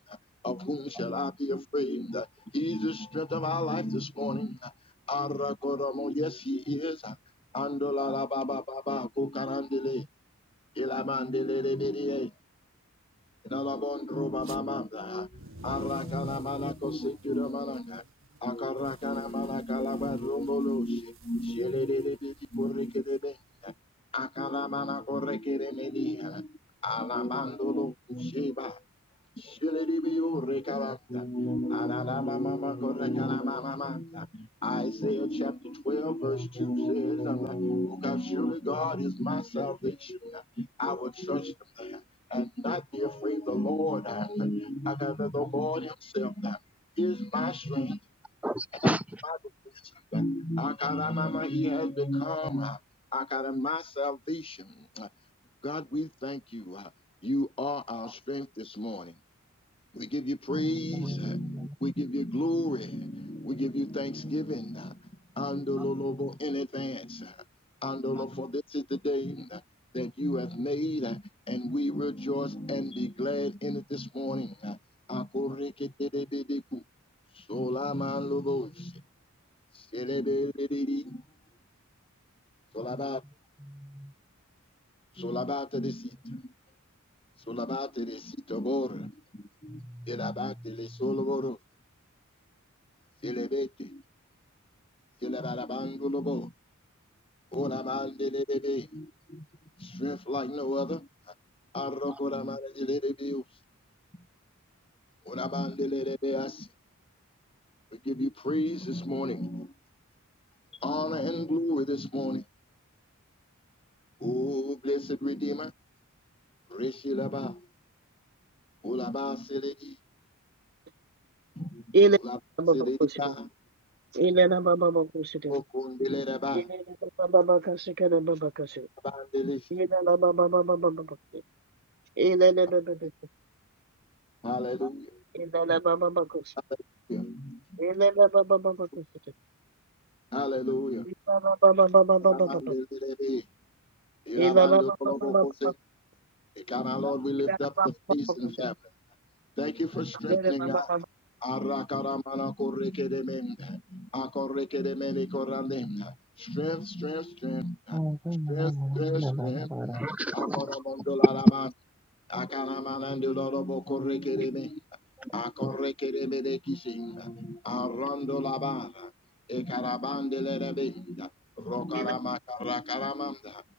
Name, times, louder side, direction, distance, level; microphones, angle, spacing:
voice 1, 0.4-2.3 2.5-4.7 5.1-7.2 7.5-10.1 10.8-12.3 13.4-15.3 15.6-18.0 18.4-23.4 23.6-23.7 24.1-26.5 26.8-28.8 29.4-42.0 42.3-46.6 47.0-48.0 48.8-49.0 49.2-49.4 50.1-52.8 53.1-55.1 55.6-56.9 57.2-59.2 59.9-65.0 65.4-67.4 67.8-69.6 69.9-74.8 75.1-76.8 77.4-79.0 79.7-81.2 82.7-83.2 85.2-86.5 87.5-91.6 93.2-94.0 95.2-96.5 97.5-99.5 99.8-101.1 101.7-103.4 105.2-106.7 107.9-109.7 110.8-112.4 114.2-115.7 116.7-117.7 118.8-120.0 121.6-122.0 122.2-122.4 122.7-123.5 125.5-126.7 129.0-129.7 134.4-135.2 135.7-135.8 137.1-137.8 140.3-141.1 142.3-143.4 144.3-145.7 146.6-148.7 149.6-150.9 151.4-158.0 158.5-159.7 160.3-161.6 162.3-164.8 165.3-169.1 169.5-171.3 171.6-173.6, left 1 dB, 25° left, 6.3 m, -32 dB
sound 1, 14.3-14.6 15.2-23.7, right 1 dB, 70° right, 7.2 m, -48 dB
voice 2, 48.4-49.2 58.0-58.1 60.6-61.8 68.2-68.3 83.1-83.2 83.6-84.1 89.7-90.2 90.9-91.0 102.1-102.2 134.8-134.9 147.0-147.1 157.9-160.8 162.5-162.6 165.2-165.8, equal, 5° right, 2.7 m, -33 dB
voice 3, 122.6-123.3 124.1-125.5 126.5-128.9 129.7-131.4 132.2-133.1 135.3-136.5 137.8-139.0 141.1-142.7 144.3-145.7 147.5-147.9 148.3-148.5 150.3-151.0 171.9-172.1, right 4 dB, 50° right, 1.4 m, -23 dB
head